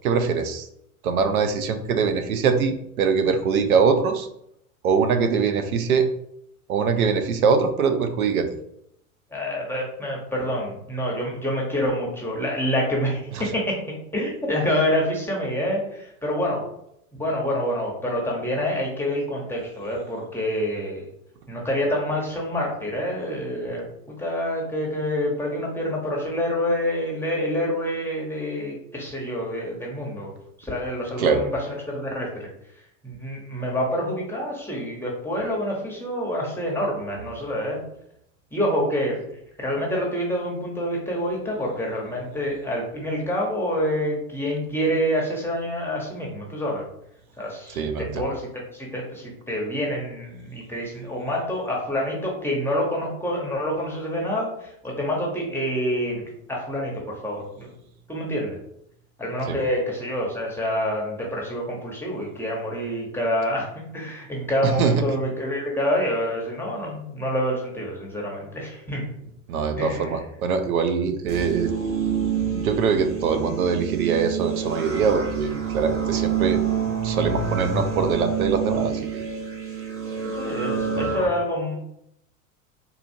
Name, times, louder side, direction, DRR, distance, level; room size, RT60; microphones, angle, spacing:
voice 1, 0.0-0.7 1.0-4.3 4.8-6.1 6.7-8.5 13.3-13.4 31.2-31.4 37.2-37.3 47.7-48.2 59.5-59.6 64.6-65.0 69.5-71.7 72.5-76.6 77.0-79.2 80.9-81.1, right 5 dB, 85° right, 8 dB, 0.7 m, -23 dB
voice 2, 9.3-13.8 14.1-16.6 17.1-21.1 21.5-30.3 30.6-32.5 33.0-37.8 38.5-39.2 39.6-46.8 47.4-56.2 56.5-57.7 58.1-58.6 59.2-69.0 69.8-70.1 71.0-71.1 80.2-81.9, equal, 5° left, -3 dB, 1.1 m, -27 dB
sound 1, 71.3-81.3, right 6 dB, 30° right, 1.2 m, -27 dB
4.1 x 2.8 x 2.7 m, 0.76 s
hypercardioid pair, 100°, 42 cm